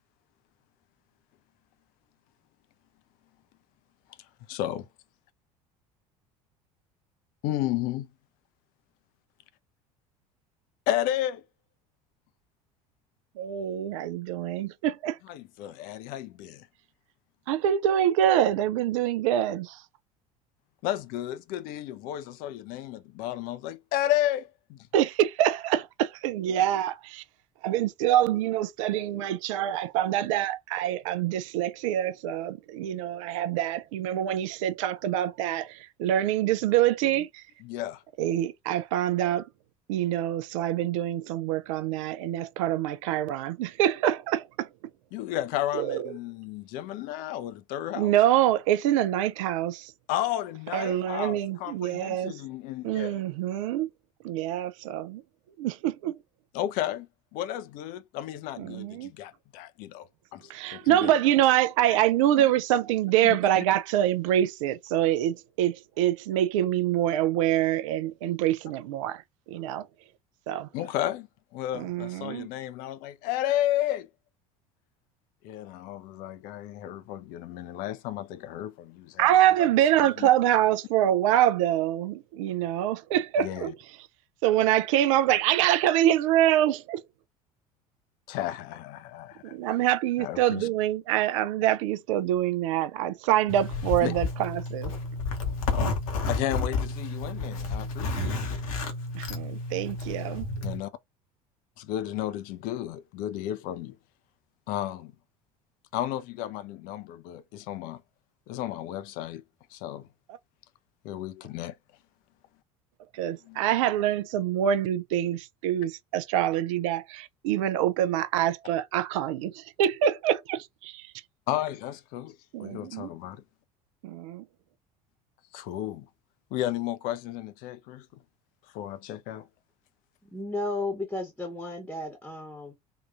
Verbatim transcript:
So, mm-hmm. Addie, Hey, how you doing? how you feeling, Addie? How you been? I've been doing good. I've been doing good. That's good. It's good to hear your voice. I saw your name at the bottom. I was like, Addie. Yeah, I've been still, you know, studying my chart. I found out that I am dyslexia, so you know, I have that. You remember when you said talked about that learning disability? Yeah. Eh, I found out, you know, so I've been doing some work on that, and that's part of my Chiron. You got Chiron in Gemini or the third house? No, it's in the ninth house Oh, the for ninth house, learning. comprehension, Yes. and, and yeah. Mm-hmm. Yeah, so. Okay. Well, that's good. I mean, it's not good that you Mhm. got that, you know. I'm that you No, didn't. but you know, I, I I knew there was something there, but I got to embrace it. So it's it's it's making me more aware and embracing it more, you know. So, Okay. Well, I saw your mm, name and I was like, Eddie. You know, I was like, I ain't heard from you in a minute. Last time I think I heard from you was I having some haven't type of been on surgery. Clubhouse for a while though, you know. Yeah. So when I came, I was like, I gotta come in his room. I I'm happy you're still appreciate doing. I, I'm happy you're still doing that. I signed up for it. the classes. I can't wait to see you in there. I appreciate it. Mm, Thank you. You know, it's good to know that you're good. Good to hear from you. Um, I don't know if you got my new number, but it's on my it's on my website. So here we connect. Because I had learned some more new things through s- astrology that even opened my eyes. But I'll call you. All right, that's cool. We're gonna talk Mhm, about it. mhm. Cool. We got any more questions in the chat, Crystal? Before I check out? No, because the one that um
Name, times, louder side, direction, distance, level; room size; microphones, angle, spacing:
voice 1, 4.5-4.8 7.4-8.1 10.9-11.4 15.2-16.7 20.8-24.9 37.6-38.0 45.1-48.1 50.1-53.2 56.5-61.1 62.4-62.5 63.2-63.4 70.7-71.3 71.5-74.1 75.4-79.3 79.6-79.7 80.2-80.3 83.4-83.7 88.3-89.7 90.2-90.7 94.0-94.2 96.3-98.6 100.6-100.9 101.8-104.0 104.7-105.1 105.9-108.0 108.5-109.4 109.7-110.1 111.0-111.7 113.4-113.6 121.5-123.4 125.5-126.1 126.5-128.1 128.7-129.5, left 13 dB, 45° left, 0.5 m, -33 dB
voice 2, 13.4-15.2 17.5-19.8 24.9-27.2 27.6-37.4 38.2-39.5 39.9-44.7 45.7-46.0 47.9-49.9 50.7-52.3 52.8-53.9 54.2-55.2 55.6-56.2 58.6-59.1 60.5-69.2 69.5-69.9 70.5-70.7 71.7-72.5 79.2-83.7 84.4-87.0 89.5-94.9 98.2-98.4 99.1-100.5 113.1-121.1 122.5-123.1 124.0-124.4, right 12 dB, 55° right, 0.4 m, -25 dB
Zipper (clothing), 93.5-100.8, left 3 dB, 65° left, 0.9 m, -31 dB
voice 3, 130.2-132.7, left 2 dB, 5° left, 1.0 m, -33 dB
3.7 x 2.4 x 2.4 m
figure-of-eight pair, 70°, 20 cm